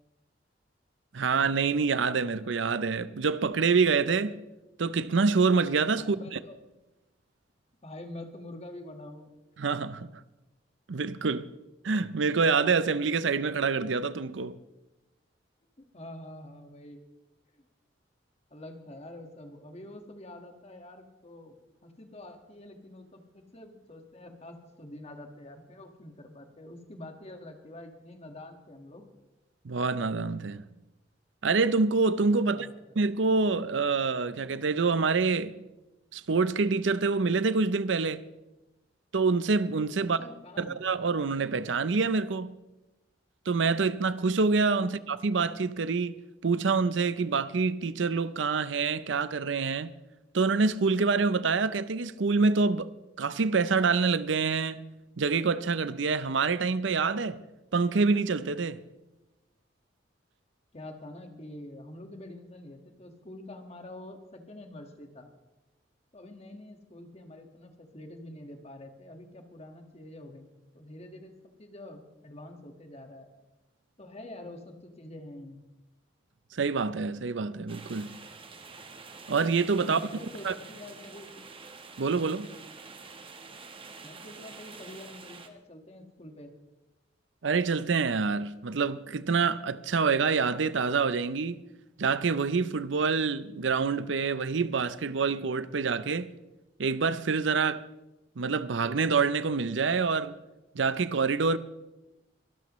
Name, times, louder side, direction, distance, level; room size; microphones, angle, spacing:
voice 1, 1.1-4.3 4.8-6.4 9.6-10.1 10.9-11.5 11.8-14.6 29.6-30.6 31.4-32.7 33.0-35.6 36.1-38.2 39.1-40.2 40.6-42.5 43.5-46.2 46.4-49.9 50.3-52.9 53.2-54.8 55.2-57.4 57.7-58.8 76.5-78.1 79.3-80.0 80.4-80.5 82.0-82.5 87.4-91.6 92.0-96.3 96.8-97.8 98.4-100.3 100.7-101.6, right 4 dB, 75° right, 0.6 m, -26 dB
voice 2, 6.0-6.6 7.8-9.3 15.8-17.0 17.6-17.7 18.5-21.6 21.8-29.1 32.4-32.8 40.0-40.8 44.8-44.9 60.7-65.3 66.1-70.5 70.7-71.3 71.6-73.3 74.0-75.6 79.8-81.4 84.0-86.5, left 1 dB, 35° left, 1.7 m, -46 dB
sound 1, 77.7-85.5, right 4 dB, 30° right, 1.2 m, -47 dB
23.0 x 13.0 x 3.1 m
head